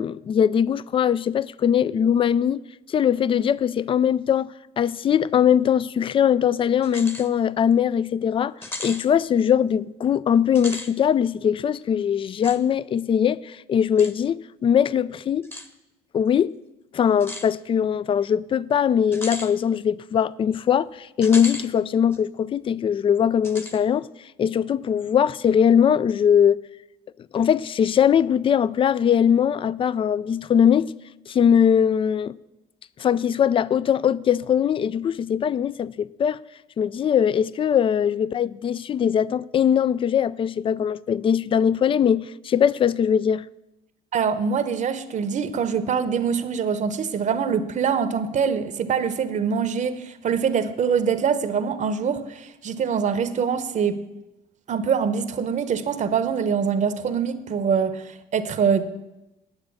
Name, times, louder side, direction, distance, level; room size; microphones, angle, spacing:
voice 1, 0.0-2.6 2.9-4.5 4.8-8.5 8.8-15.5 16.1-16.5 16.9-24.1 24.4-26.6 27.3-30.9 31.3-32.4 33.0-36.4 36.8-43.5, left 8 dB, 30° left, 0.4 m, -21 dB
sound 1, 6.8-7.3 7.7-7.8 8.6-9.0 10.5-10.9 12.4-12.6 14.0-14.1 15.4-15.7 17.2-17.5 19.1-19.5 21.2-21.7 22.1-22.2 23.4-23.8, left 1 dB, 15° left, 1.0 m, -35 dB
voice 2, 44.1-54.0 54.7-58.0 58.3-58.9, right 6 dB, 45° right, 0.9 m, -24 dB
9.8 x 7.7 x 8.5 m
cardioid pair, 110°, 17 cm